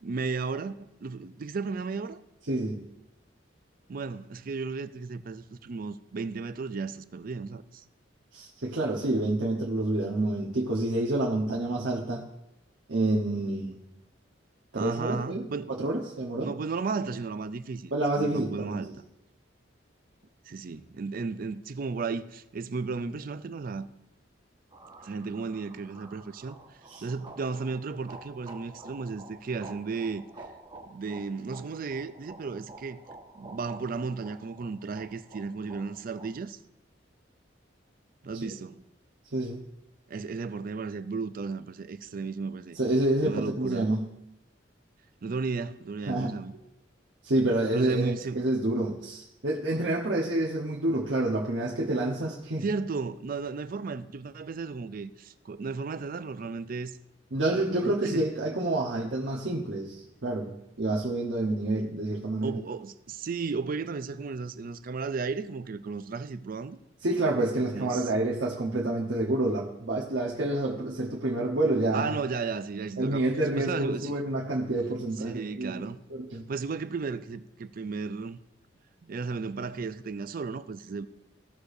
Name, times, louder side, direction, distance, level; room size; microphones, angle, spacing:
voice 1, 0.0-2.2 3.9-7.8 14.8-15.7 16.4-18.9 20.5-23.9 25.0-26.6 27.0-30.2 30.9-33.0 33.3-36.6 38.2-38.8 40.1-42.8 43.2-44.0 45.2-46.5 47.7-48.4 52.6-57.0 57.5-58.2 62.4-66.8 67.7-68.1 71.9-73.2 73.5-74.2 75.2-76.0 76.5-78.4 79.0-81.2, right 4 dB, 50° right, 0.4 m, -34 dB
voice 2, 2.5-2.8 8.3-12.3 12.9-13.7 14.7-16.5 17.9-19.0 26.9-27.1 38.3-38.5 39.3-39.6 42.7-44.0 46.1-46.3 47.2-52.6 57.3-62.6 67.0-72.1 73.0-75.8 76.1-76.4, right 2 dB, 85° right, 1.1 m, -28 dB
sound 1, 24.7-36.3, right 2 dB, 25° right, 1.2 m, -49 dB
16.5 x 6.5 x 2.6 m
head